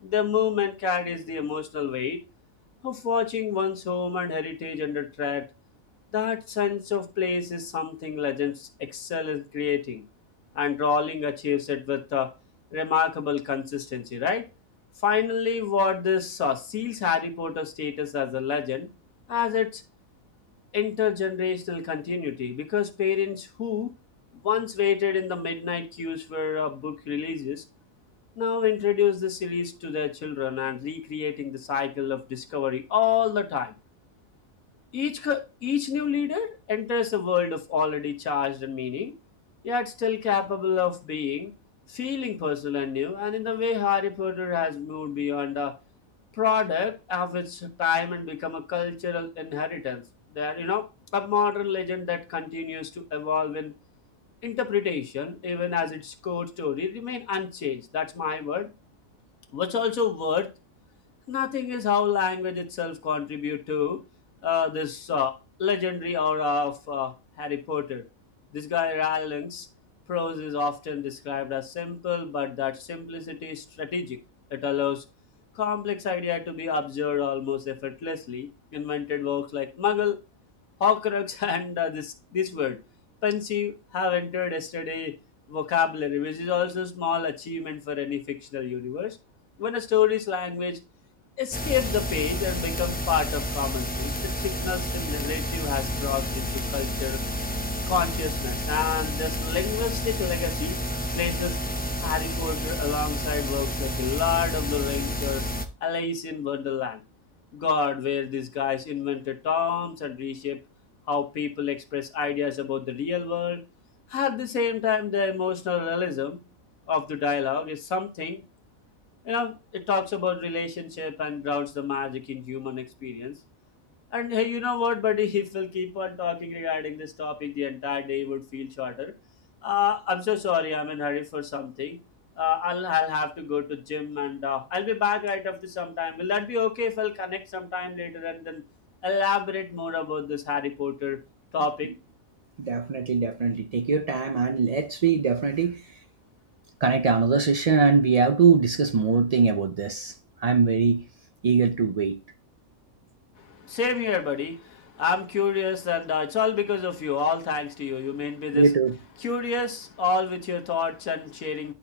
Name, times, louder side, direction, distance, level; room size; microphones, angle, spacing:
voice 1, 0.0-2.2 2.8-5.4 6.1-10.0 10.5-12.3 12.7-14.4 15.0-18.9 19.3-19.8 20.7-23.9 24.3-27.6 28.4-33.7 34.9-39.1 39.6-41.5 41.9-45.7 46.3-50.0 50.3-50.8 51.1-53.7 54.4-58.7 59.5-60.5 61.3-64.0 64.4-68.0 68.5-69.7 70.1-74.2 74.5-75.0 75.5-80.2 80.8-82.8 83.2-85.1 85.5-89.2 89.6-90.8 91.4-97.2 97.9-100.8 101.1-101.6 102.0-105.4 105.8-107.0 107.5-110.6 111.1-113.6 114.1-116.4 116.9-118.4 119.2-123.4 124.1-129.1 129.6-132.0 132.4-138.6 139.0-141.2 141.5-141.9 153.4-158.7 159.2-161.7, left 7 dB, 75° left, 1.5 m, -28 dB
sound 1, 91.5-105.7, equal, 15° left, 0.3 m, -30 dB
voice 2, 142.6-145.8 146.8-150.1 150.4-151.0 151.4-152.2 158.5-158.9, right 5 dB, 90° right, 0.3 m, -22 dB
11.0 x 4.3 x 2.8 m
omnidirectional pair, 1.4 m